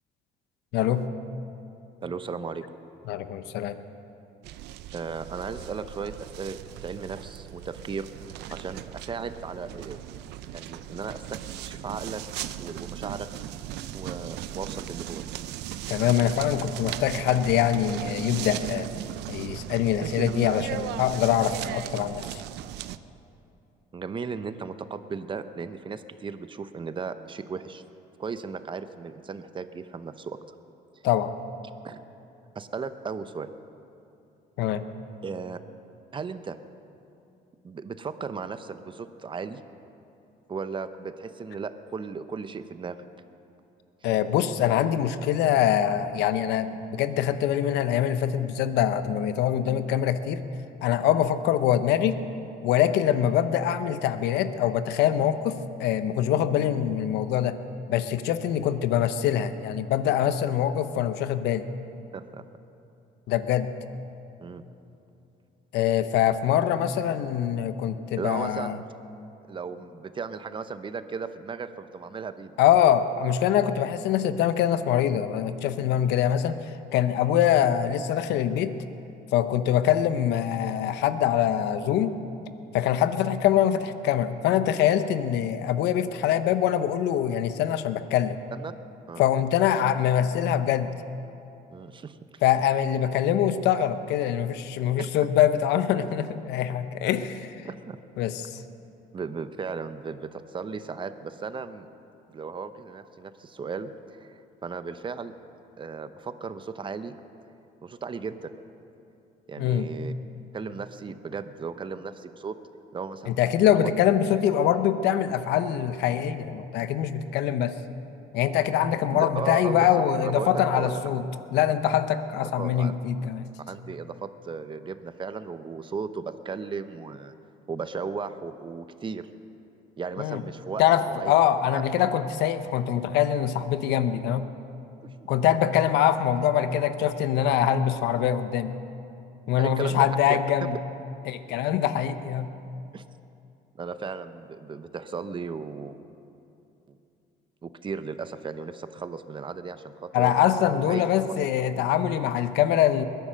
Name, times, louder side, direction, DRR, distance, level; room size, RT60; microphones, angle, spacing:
voice 1, 0.7-1.1 3.1-3.8 15.9-18.9 19.3-22.4 31.0-31.3 34.6-34.9 44.0-50.4 50.8-52.2 52.6-57.6 57.9-61.7 63.3-63.7 65.7-68.8 72.6-76.6 76.9-78.8 79.3-82.1 82.7-88.4 89.2-90.9 92.4-97.6 98.2-98.6 109.6-109.9 113.3-117.8 118.3-121.2 121.5-123.4 130.2-130.4 130.8-134.5 135.3-138.8 139.5-140.8 141.3-142.5 150.1-153.0, left 10 dB, 85° left, 11 dB, 0.8 m, -24 dB
voice 2, 2.0-2.6 4.9-8.1 8.5-10.0 10.5-12.2 12.6-13.3 13.9-15.3 23.9-27.8 28.2-30.4 31.8-32.0 32.5-33.5 35.2-35.6 36.1-36.6 37.6-39.6 40.5-43.1 58.3-58.4 62.1-62.4 64.4-64.6 68.2-68.8 69.5-72.5 88.5-88.7 89.1-89.2 91.7-92.2 95.0-95.3 97.6-98.0 99.1-101.9 102.3-105.3 105.8-107.2 107.8-108.5 109.5-110.1 110.5-112.6 112.9-113.3 119.1-119.9 120.2-121.0 122.6-123.0 123.7-127.3 127.7-129.3 130.0-131.3 131.7-131.8 135.0-135.3 139.6-140.4 142.9-143.0 143.7-146.0 146.9-147.0 147.6-150.4 150.9-151.3, right 5 dB, 30° right, 11 dB, 0.8 m, -36 dB
sound 1, 4.4-23.0, right 12 dB, 80° right, 0.5 m, -37 dB
21.0 x 10.5 x 6.5 m, 2.7 s
cardioid pair, 110°, 17 cm